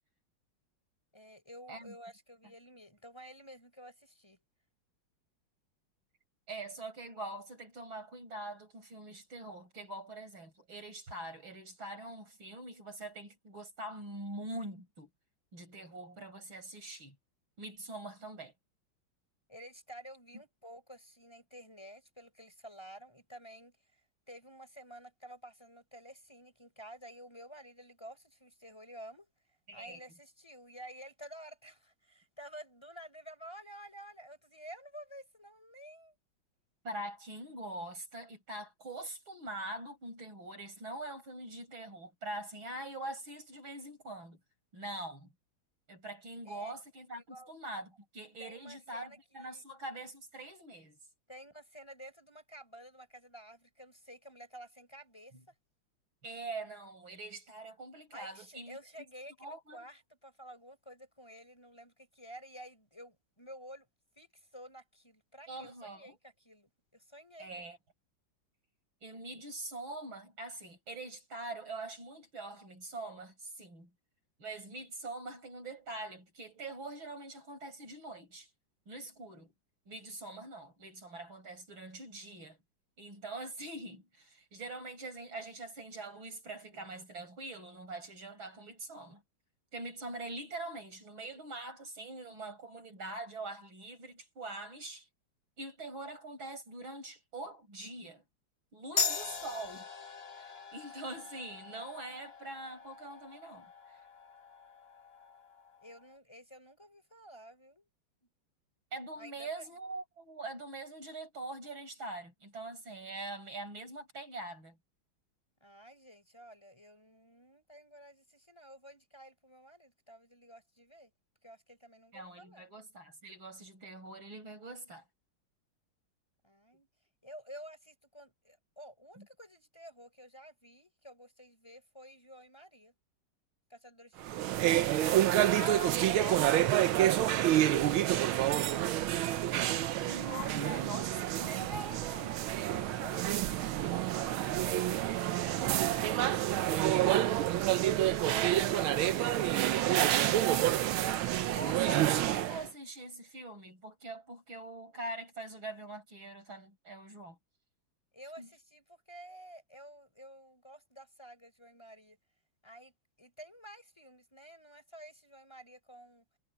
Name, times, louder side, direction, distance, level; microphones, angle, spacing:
voice 1, 1.1-4.4 19.5-36.1 46.4-46.8 47.1-47.5 48.4-49.6 51.3-55.5 58.1-63.9 64.2-67.6 99.0-99.6 105.8-107.9 109.2-109.7 115.6-121.1 121.4-122.7 126.4-126.9 127.2-132.9 133.7-134.6 158.1-162.2 162.6-162.9 163.2-166.3, equal, 10° left, 5.7 m, -52 dB
voice 2, 6.5-15.1 15.5-17.2 17.6-18.5 29.7-30.0 36.8-44.4 44.7-45.3 45.9-51.0 56.2-58.8 59.4-59.8 65.5-66.2 67.4-67.8 69.0-73.9 74.4-78.5 78.9-79.5 79.9-82.6 83.0-89.2 89.7-95.1 95.6-98.2 98.7-99.9 100.4-100.5 100.7-103.7 108.9-114.8 122.1-125.0 129.2-129.3 135.3-136.8 140.0-142.4 148.7-149.1 151.5-157.4 158.4-158.5, right 2 dB, 70° right, 8.0 m, -43 dB
sound 1, 99.0-106.1, left 5 dB, 40° left, 1.0 m, -40 dB
sound 2, 134.2-152.7, right 13 dB, 90° right, 1.6 m, -28 dB
omnidirectional pair, 2.2 m